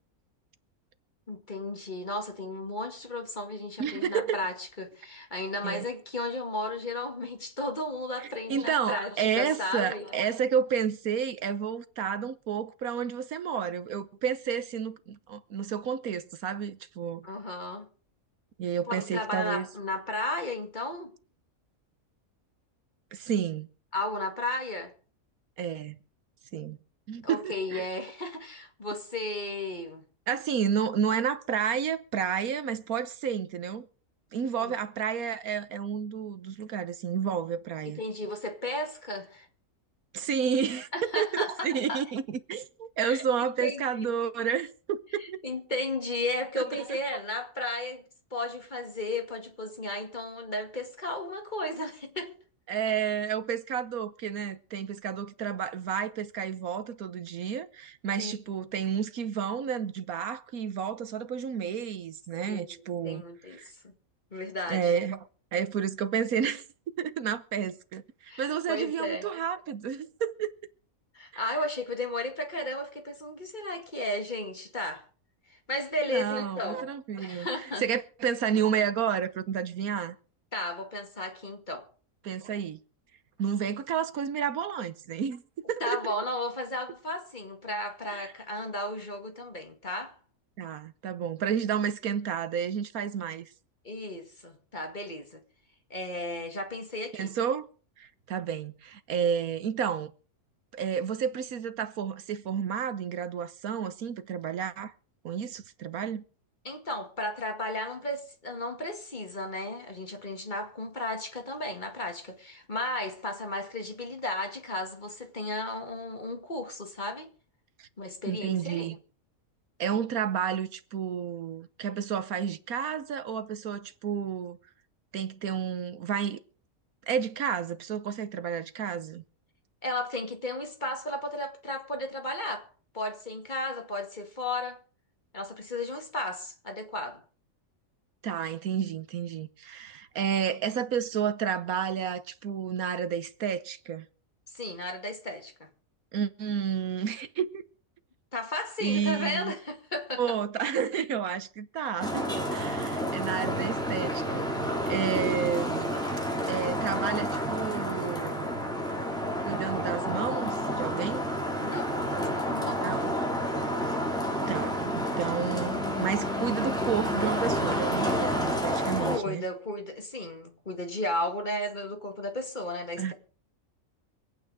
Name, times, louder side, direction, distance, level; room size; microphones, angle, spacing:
voice 1, 1.3-10.2 17.2-17.9 18.9-21.1 23.9-24.9 27.2-30.0 34.6-34.7 38.0-39.5 40.9-42.0 43.0-43.2 43.6-44.1 45.2-48.0 48.3-52.3 58.2-58.3 62.5-63.9 64.3-64.9 68.3-69.3 71.1-75.1 75.5-76.9 77.2-77.8 80.5-81.9 85.8-90.2 93.8-95.4 95.9-97.3 106.6-117.3 118.0-118.9 129.8-132.7 132.9-134.8 135.3-137.2 144.5-145.7 148.3-150.4 161.6-162.8 169.0-173.1, left 1 dB, 35° left, 2.3 m, -34 dB
voice 2, 3.8-4.4 5.6-5.9 8.2-17.3 18.6-19.7 23.1-23.7 25.6-26.0 26.5-26.8 27.1-27.9 30.3-33.9 34.3-38.0 40.1-45.4 46.6-46.7 52.7-63.2 63.6-63.7 64.7-65.2 65.5-66.6 67.0-70.5 71.3-71.4 76.1-80.2 82.2-82.8 83.4-85.4 85.7-86.0 88.1-88.3 90.6-93.5 97.1-97.7 98.0-100.1 100.7-104.9 105.2-106.2 117.8-117.9 118.3-119.0 119.8-124.6 125.1-126.4 127.1-129.2 138.2-144.1 146.1-147.6 148.8-149.5 150.2-154.5 154.9-155.9 156.5-158.5 159.4-161.2 162.8-163.2 164.5-169.4 173.0-173.1, right 8 dB, 85° right, 1.4 m, -31 dB
Traffic noise roadway noise, 152.0-169.2, equal, 5° left, 3.3 m, -30 dB
25.0 x 9.1 x 4.9 m
omnidirectional pair, 1.5 m